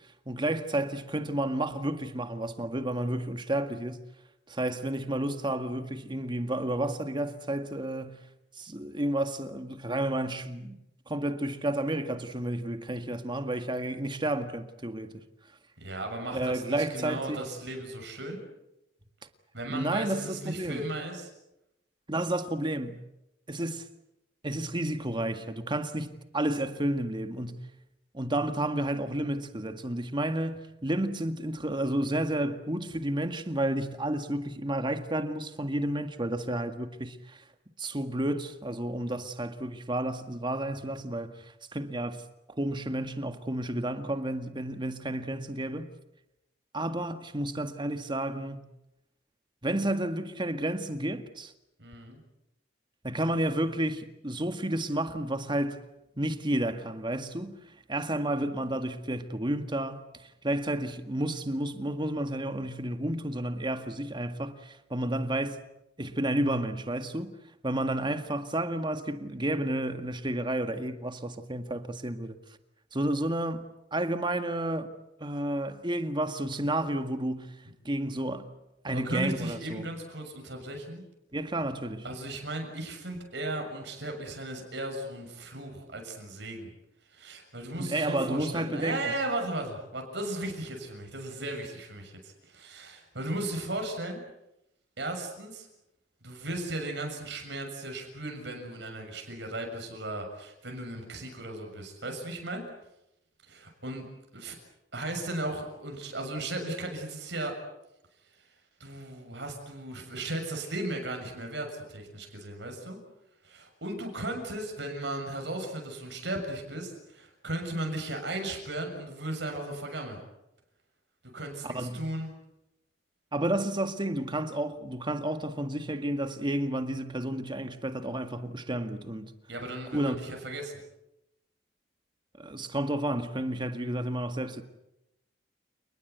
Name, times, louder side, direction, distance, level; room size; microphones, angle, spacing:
voice 1, 0.3-4.0 4.5-8.2 8.6-10.8 11.1-15.2 16.3-17.4 19.7-20.8 22.1-23.0 23.5-23.9 24.4-27.7 28.1-37.4 37.8-42.2 42.6-45.9 46.7-48.7 49.6-51.5 53.0-55.8 56.2-57.6 57.9-60.0 60.4-65.6 66.0-67.3 67.6-72.4 72.9-73.6 73.9-74.9 75.2-77.6 77.9-78.5 78.8-79.9 81.3-82.0 87.8-89.1 121.6-122.0 123.3-129.3 129.9-130.2 132.4-134.6, right 1 dB, 25° right, 1.8 m, -31 dB
voice 2, 15.8-18.4 19.5-21.3 51.8-52.2 78.9-81.0 82.0-86.7 87.1-94.2 95.0-95.7 96.2-102.6 103.5-104.1 104.3-104.6 104.9-107.5 108.8-113.0 113.4-120.2 121.3-122.3 129.5-130.7, right 1 dB, 65° right, 6.8 m, -36 dB
30.0 x 19.5 x 8.2 m
head